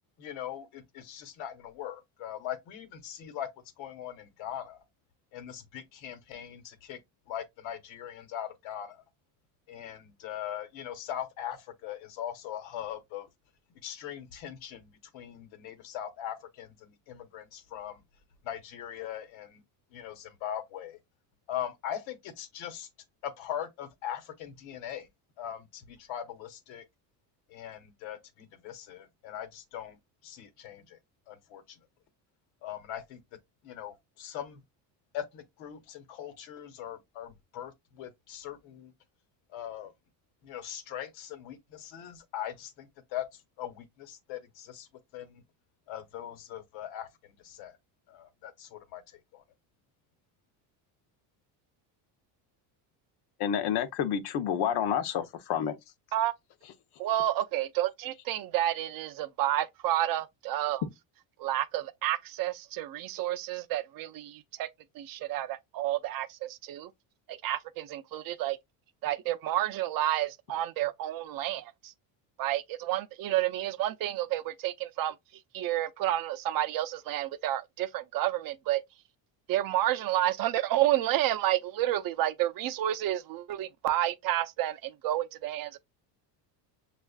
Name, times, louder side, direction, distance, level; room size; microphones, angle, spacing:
voice 1, 0.2-3.5 3.8-4.8 5.3-7.0 7.3-9.0 9.7-13.3 13.8-18.0 18.4-19.6 19.9-21.0 21.5-22.9 23.2-25.1 25.4-26.8 27.5-30.0 30.2-31.0 31.3-31.8 32.6-33.2 33.6-34.6 35.1-38.9 39.5-39.9 40.4-43.2 43.6-44.9 45.1-45.4 45.9-47.1 47.4-47.8 48.1-49.0 49.3-49.4, left 10 dB, 75° left, 1.1 m, -40 dB
voice 2, 53.4-55.8, left 9 dB, 55° left, 0.7 m, -29 dB
voice 3, 57.0-60.8 61.4-64.7 65.0-66.9 67.3-68.6 69.0-71.9 72.4-75.1 75.5-78.8 79.5-85.8, right 13 dB, 50° right, 0.5 m, -30 dB
6.2 x 2.4 x 2.3 m
cardioid pair, 125°, 46 cm